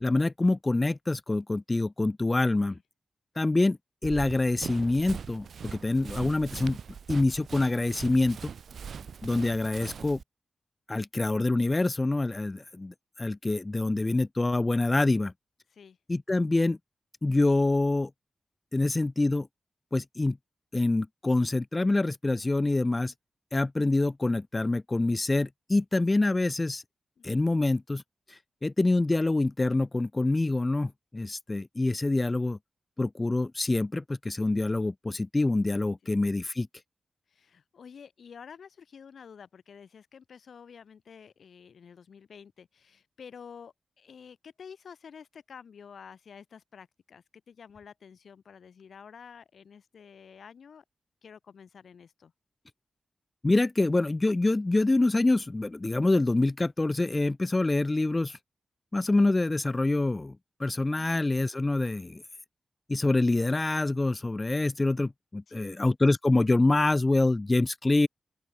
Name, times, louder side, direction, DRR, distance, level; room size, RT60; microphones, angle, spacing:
voice 1, 0.0-2.8 3.4-3.8 4.0-6.8 7.1-8.5 9.2-10.2 10.9-15.3 16.1-16.8 17.2-18.1 18.7-19.5 19.9-20.4 20.7-23.1 23.5-26.8 27.2-28.0 28.3-32.6 33.0-36.7 53.4-58.4 58.9-62.2 62.9-68.1, left 2 dB, 20° left, 2.2 m, -26 dB
Run, 4.0-10.2, right 7 dB, 80° right, 1.9 m, -41 dB
voice 2, 37.3-50.8 51.2-52.3 65.5-65.8, left 6 dB, 75° left, 7.3 m, -50 dB
open air
wide cardioid pair, 160°, 0 cm